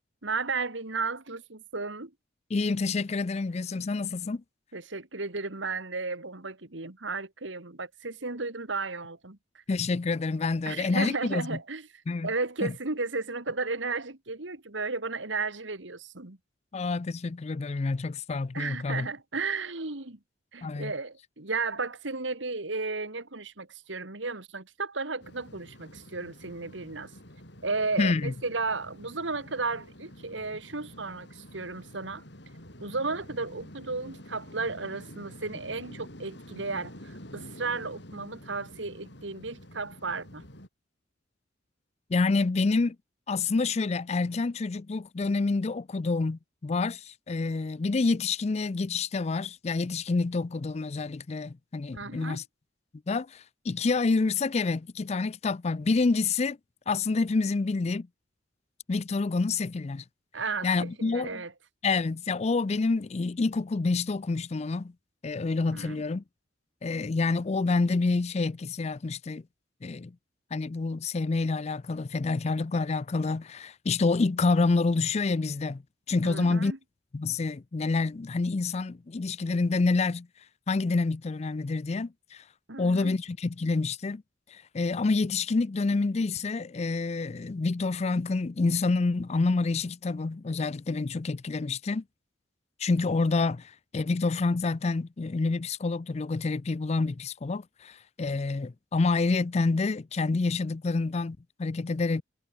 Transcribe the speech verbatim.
Ne haber Binnaz? Nasılsın? İyiyim, teşekkür ederim Gülsüm. Sen nasılsın? Teşekkür ederim ben de bomba gibiyim. Harikayım. Bak sesini duydum daha iyi oldum. Teşekkür ederim. Ben de öyle. Enerjik geliyorsun. Evet. Evet kesinlikle sesin o kadar enerjik geliyor ki böyle bana enerji veriyorsun. Aa, teşekkür ederim ya. Çok sağ ol. Bu mukabele. Ay. E, Ya bak seninle bir e, ne konuşmak istiyorum biliyor musun? Kitaplar hakkında konuşmak istiyorum seninle bir naz. E, Hmm. Mesela bu zamana kadar ilk e, şunu sormak istiyorum sana. Bu zamana kadar okuduğun kitaplar arasında seni en çok etkileyen, ısrarla okumamı tavsiye ettiğin bir kitap var mı? Yani benim aslında şöyle erken çocukluk döneminde okuduğum var. Ee, bir de yetişkinliğe geçişte var. Ya yetişkinlikte okuduğum özellikle Hı hani hı. üniversitede. İkiye ayırırsak evet iki tane kitap var. Birincisi aslında hepimizin bildiği Victor Hugo'nun Sefiller. Aa, Yani Sefiller o evet. evet ya o benim e, ilkokul beşte okumuştum onu. E, öyle Hı. hatırlıyorum. E, yani o bende bir şey etkisi yaratmıştı. E, Hani bu sevmeyle alakalı, fedakarlıkla alakalı işte o ilk kavramlar oluşuyor ya bizde. Çünkü Hı o zaman hı. nasıl neler hani insan ilişkilerinde neler hangi dinamikler önemlidir diye. Hı Orada hı. beni çok etkilemişti. E, ama yetişkinlik döneminde ise e, Viktor Frankl'ın İnsanın Anlam Arayışı kitabı özellikle beni çok etkilemişti. Çünkü orada e, Viktor Frank zaten e, ünlü bir psikologdur, logoterapiyi bulan bir psikolog. E, ama ayrıyetten de kendi yaşadıklarından hareket ederek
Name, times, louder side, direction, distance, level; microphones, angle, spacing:
voice 1, 0.2-2.1 4.7-9.6 10.7-11.9 12.2-16.4 18.5-20.2 20.5-27.1 27.6-32.2 32.8-40.4 51.9-52.4 60.3-61.5 65.7-66.0 76.2-76.8 82.7-83.1, right 3 dB, 75° right, 2.4 m, -34 dB
voice 2, 2.5-4.4 9.7-11.6 12.1-12.3 12.6-12.7 16.7-19.1 20.6-20.9 28.0-28.3 42.1-43.0 43.3-52.4 53.1-56.6 56.9-58.1 58.9-60.0 60.6-61.4 61.8-64.9 65.2-66.2 66.8-69.4 69.8-70.1 70.5-75.8 76.1-76.7 77.1-80.3 80.7-82.4 82.8-84.2 84.5-92.0 92.8-102.2, left 3 dB, 35° left, 0.4 m, -28 dB
sound 1, 25.2-40.7, left 1 dB, 65° left, 7.8 m, -48 dB
head